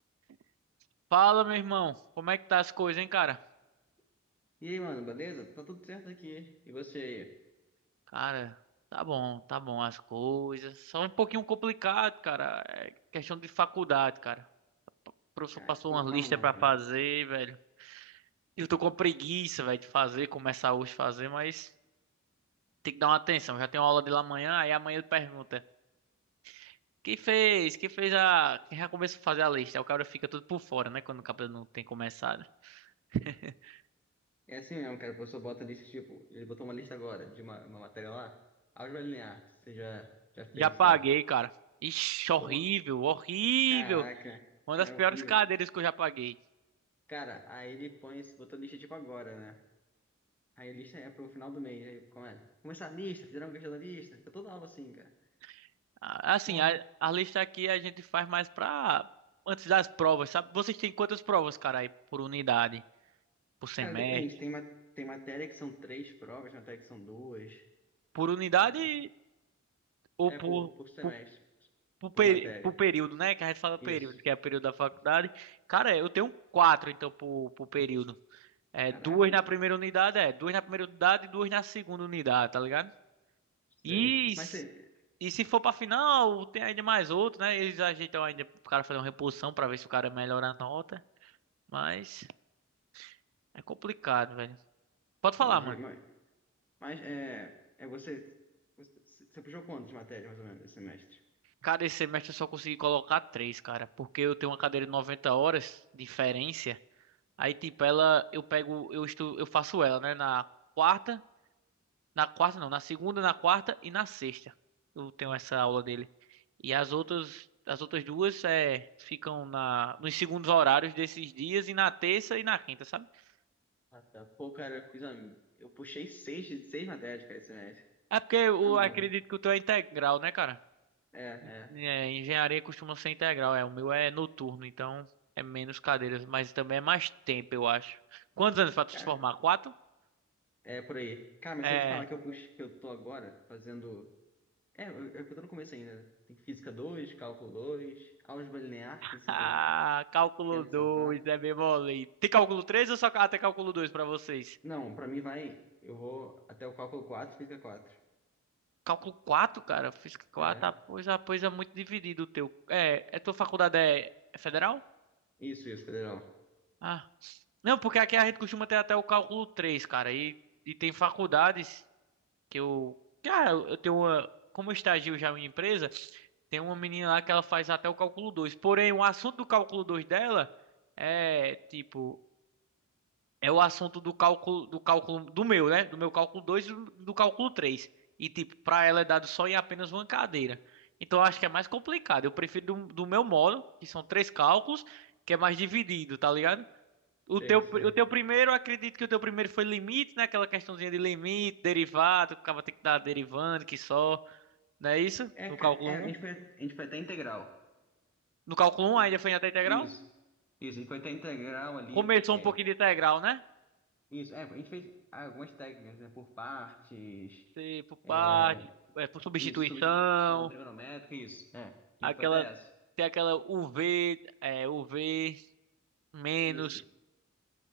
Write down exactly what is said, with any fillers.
Fala, meu irmão. Como é que tá as coisas, hein, cara? E aí, mano, beleza? Tá tudo certo aqui. E você aí? Cara, tá bom, tá bom as coisas. Só um pouquinho complicado, cara. É questão de faculdade, cara. O professor Ah, passou uma não fala lista pra não, velho. fazer, velho. Eu tô com preguiça, velho, de fazer, começar hoje a fazer, mas tem que dar uma atenção. Já tenho aula de lá amanhã, aí amanhã ele pergunta: quem fez? Quem fez a. Quem já começou a fazer a lista? Aí o cara fica tudo por fora, né? Quando o cara não tem começado. É assim mesmo, cara. O professor bota lista, tipo, ele botou uma lista agora de uma, uma matéria lá. Álgebra linear. Você já, já Já fez essa? paguei, cara. Ixi, Pô, horrível, horrível. caraca. Uma das É piores horrível. cadeiras que eu já paguei. Cara, aí ele põe, esse- botou lista tipo agora, né? Aí a lista é pro final do mês. Aí começa. Começar a lista, fizeram uma questão da lista. Fica toda aula assim, cara. Ah, assim, Porra. a, a lista aqui a gente faz mais pra antes das provas, sabe? Vocês têm quantas provas, cara, aí por unidade, por Cara, depende. semestre? Tem, ma tem matéria que são três provas, matéria que são duas. Por unidade Ah, ou é por, por, por por, semestre, por, por peri- por matéria. período, né? Que a gente fala período, Isso. que é o período da faculdade. Cara, eu tenho quatro, então, por, por período. É, duas na Caraca. primeira unidade, é, duas na primeira unidade e duas na segunda unidade, tá ligado? E, Sei. Mas s- você. e se for pra final, tem ainda mais outro, né? Eles ajeitam ainda pro cara fazer uma reposição pra ver se o cara melhora a nota. Mas é complicado, velho. Pode Pô, falar, mas, mano. mas, mas é, é você, você. Você puxou quanto de matéria, mais ou menos, esse semestre? Cara, esse semestre eu só consegui colocar três, cara. Porque eu tenho uma cadeira de noventa horas de diferença. Aí, tipo, ela, eu pego, eu estu, eu faço ela, né? Na quarta, na quarta não, na segunda, na quarta e na sexta. Eu tenho essa aula dele. E as outras, as outras duas é, ficam na, nos segundos horários desses dias e na terça e na quinta, sabe? Ah, tá. Pô, cara, eu fiz uma, eu puxei seis, de seis matérias, cara, esse semestre. É porque eu Ah, não. acredito que o teu é integral, né, cara? É, é. É, engenharia costuma ser integral, é. O meu é noturno, então é menos cadeiras, mas também é mais tempo, eu acho. Quantos anos pra tu se formar? Cara, Quatro? é por aí. Cara, mas se eu te falar que É. eu puxo, que eu tô agora fazendo. É, eu, eu tô no começo ainda. Tem física dois, cálculo dois, álgebra linear, que você tem, Ah, cálculo tenta dois é saltar. bem mole. Tem cálculo três ou só até cálculo dois pra vocês? Não, pra mim vai. Eu vou até o cálculo quatro, física quatro. Cálculo quatro, cara. Física quatro, ah, É. pois, ah, pois é muito dividido o teu. É, é tua faculdade é, é federal? Isso, isso, federal. Ah. Não, porque aqui a gente costuma ter até o cálculo três, cara. E, e tem faculdades que eu. Que, ah, eu eu tenho uma. Como eu estagio já em uma empresa, tem uma menina lá que ela faz até o cálculo dois. Porém, o assunto do cálculo dois dela é tipo. É o assunto do cálculo do cálculo do meu, né? Do meu cálculo dois e do do cálculo três. E tipo, pra ela é dado só em apenas uma cadeira. Então eu acho que é mais complicado. Eu prefiro do, do meu modo, que são três cálculos, que é mais dividido, tá ligado? O teu, Sei, o teu sei. primeiro, eu acredito que o teu primeiro foi limite, né? Aquela questãozinha de limite, derivado, que acaba ter que dar derivando, que só. Não é isso? É, No cara, cálculo é, a um. gente foi, a gente foi até integral. No cálculo um ainda foi até integral? Isso. Isso, a gente foi até integral ali. Começou um pouquinho de É, integral, né? isso, é, a gente fez algumas técnicas, né? Por partes. Se por parte, É, é, por isso, substituição substituição. trigonométrica, isso. É, a gente foi até Aquela. essa. Tem aquela U V, é, U V Isso. menos.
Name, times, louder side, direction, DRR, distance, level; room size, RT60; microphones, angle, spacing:
voice 1, 1.1-3.4 8.1-8.5 8.9-14.4 15.4-18.1 18.6-21.7 22.8-25.6 26.5-26.7 27.0-32.8 33.1-33.8 40.5-41.5 41.8-44.0 44.7-45.5 45.7-46.3 56.0-59.1 59.5-62.8 63.6-64.2 68.1-69.1 70.2-70.7 71.0-71.1 72.0-78.1 78.7-82.9 83.8-84.5 85.2-91.0 91.7-92.3 93.0-93.1 93.7-94.6 95.2-95.7 101.6-106.8 107.4-110.4 110.8-111.2 112.2-114.4 115.0-116.1 116.6-123.1 128.1-130.6 131.7-135.1 135.4-139.7 141.6-142.0 149.0-154.6 158.9-164.8 166.8-167.4 167.6-170.3 170.7-171.8 172.5-172.9 173.2-174.3 174.6-176.2 176.5-180.5 181.0-182.2 183.4-187.9 188.2-190.6 191.1-196.6 197.3-204.4 204.8-205.3 205.6-206.1 208.5-209.9 212.0-213.4 217.6-217.8 218.1-218.5 219.0-220.5 222.0-222.5 223.0-224.2 224.4-225.4 226.1-226.8, right 10 dB, 85° right, 21 dB, 0.3 m, -29 dB
voice 2, 4.6-7.3 15.5-16.7 34.5-38.4 38.8-41.0 42.4-42.7 43.7-44.4 44.8-45.4 47.1-49.6 50.6-55.1 56.5-56.7 63.8-64.7 65.0-67.6 68.6-68.9 70.3-71.4 72.1-72.7 73.8-74.1 78.9-79.3 83.9-84.7 95.4-96.0 96.8-98.3 98.8-101.2 123.9-127.9 128.6-129.1 131.1-131.7 138.9-139.1 140.6-144.1 144.7-149.5 150.5-151.2 154.6-158.0 160.3-160.7 165.4-166.3 197.4-197.9 205.4-207.5 209.0-209.1 209.6-210.0 210.6-212.5 214.1-217.4 218.0-218.7 219.4-219.9 220.3-221.7 222.0-222.6 223.7-223.8 226.5-226.8, equal, 10° left, 6 dB, 1.2 m, -44 dB
20.5 x 7.5 x 4.9 m, 1.1 s
head